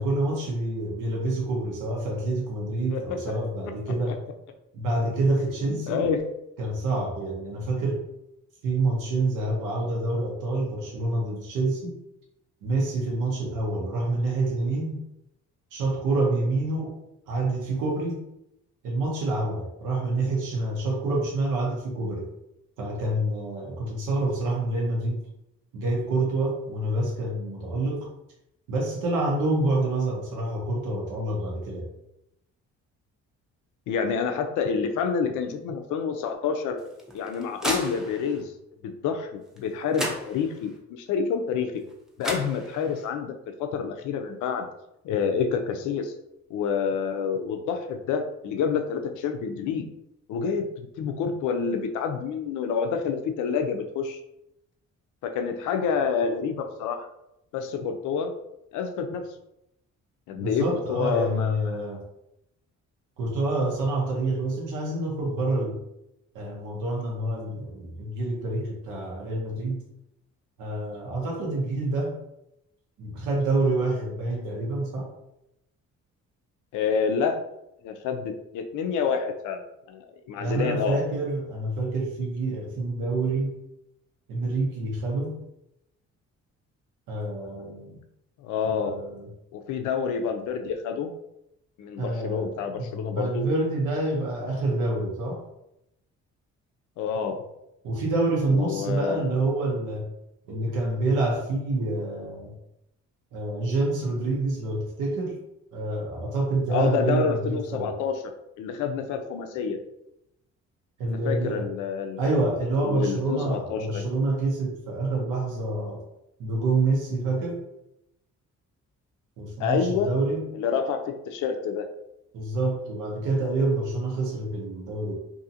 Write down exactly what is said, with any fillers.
كل ماتش بي- بيلبسوا كوبري، سواء في اتلتيكو مدريد او سواء بعد كده بعد كده في تشيلسي. ايوه. كان صعب يعني. انا فاكر في ماتشين ذهاب وعودة دوري ابطال برشلونة ضد تشيلسي، ميسي في الماتش الاول راح من ناحية اليمين، شاط كرة بيمينه عدت في كوبري. الماتش العودة راح من ناحية الشمال، شاط كرة بشماله وعدت في كوبري. فكان آه، كنت مستغرب بصراحة من ريال مدريد جايب كورتوا ونافاس كان متألق، بس طلع عندهم بعد نظر بصراحة، وكورتوا تألق بعد كده يعني. يعني انا حتى اللي فعلا اللي كان يشوفنا في ألفين وتسعتاشر، يعني معقول يا بيريز بتضحي بالحارس التاريخي، مش تاريخي او تاريخي، باجمد حارس عندك في الفتره الاخيره من بعد آه، ايكر كاسياس، و- وتضحي بده اللي جاب لك ثلاثه تشامبيونز ليج، وجايب تيبو كورتوا اللي بيتعد منه لو دخلت فيه ثلاجه بتخش. فكانت حاجه غريبه بصراحه. بس كورتوا اثبت نفسه قد ايه بالظبط اه كورتوا ما. يعني آه، كورتوا صنع تاريخ. بس مش عايزين نخرج بره آه، موضوعنا ان هو ال- الجيل التاريخي بتاع ريال مدريد. آه، اعتقد الجيل ده خد دوري واحد باين تقريبا، صح؟ آه لا، خد يا اتنين يا واحد فعلا، آه، مع يعني انا زيدان اه. فاكر انا فاكر في جي في دوري انريكي خده. آه اه، و وفي دوري فالفيردي اخده من برشلونه، آه بتاع برشلونه برضو. فالفيردي ده يبقى اخر دوري، صح؟ اه وفي دوري في النص بقى و اللي هو ال- اللي كان بيلعب فيه آه آه جيمس رودريجيز لو تفتكر. آه اعتقد اه ده ده ريال دوري مدريد خده. ألفين وسبعتاشر اللي خدنا فيها الخماسيه. انا فاكر اللي ال- ال- ايوه، اللي هو ال برشلونة ألفين وسبعتاشر أيوة. برشلونة كسب في اخر لحظة بجون ميسي، فاكر؟ في ماتش ايوه الدوري. اللي رفع فيه التيشيرت ده. بالظبط. وبعد كده تقريبا برشلونة خسرت الدوري ده.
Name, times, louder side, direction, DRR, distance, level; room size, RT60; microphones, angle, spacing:
voice 1, 0.0-4.2 4.7-6.1 6.6-8.0 8.6-12.0 12.6-15.0 15.7-17.0 17.3-18.2 18.8-22.3 22.8-25.3 25.7-28.1 28.7-31.9 60.3-62.0 63.2-65.8 66.3-69.8 70.6-72.2 73.0-75.1 80.4-83.6 84.3-85.4 87.1-88.0 88.6-89.3 92.0-92.5 92.8-95.4 97.8-100.1 100.5-102.5 103.3-105.4 105.7-108.0 111.0-111.7 112.2-116.0 116.4-117.6 119.4-120.5 122.3-125.2, right 2 dB, 85° right, -2 dB, 0.9 m, -27 dB
voice 2, 2.9-3.4 5.9-6.2 33.9-36.8 37.1-38.5 38.8-41.8 42.2-43.3 43.6-44.7 45.0-46.1 46.5-49.9 50.3-54.2 55.2-57.1 57.5-58.4 58.7-59.3 60.3-61.8 76.7-77.4 77.8-81.0 88.4-89.0 89.5-91.1 91.8-93.4 97.0-97.4 98.5-99.3 106.7-108.2 108.6-109.8 111.1-112.4 112.8-114.0 119.6-120.1 120.5-121.8, left 6 dB, 80° left, 6 dB, 0.5 m, -28 dB
sound 1, 36.8-38.4 39.6-39.7 39.9-40.8 41.9-42.0 42.2-43.1, equal, ahead, 0.6 m, -33 dB
2.6 x 2.5 x 2.7 m, 0.84 s
cardioid pair, 90°, 30 cm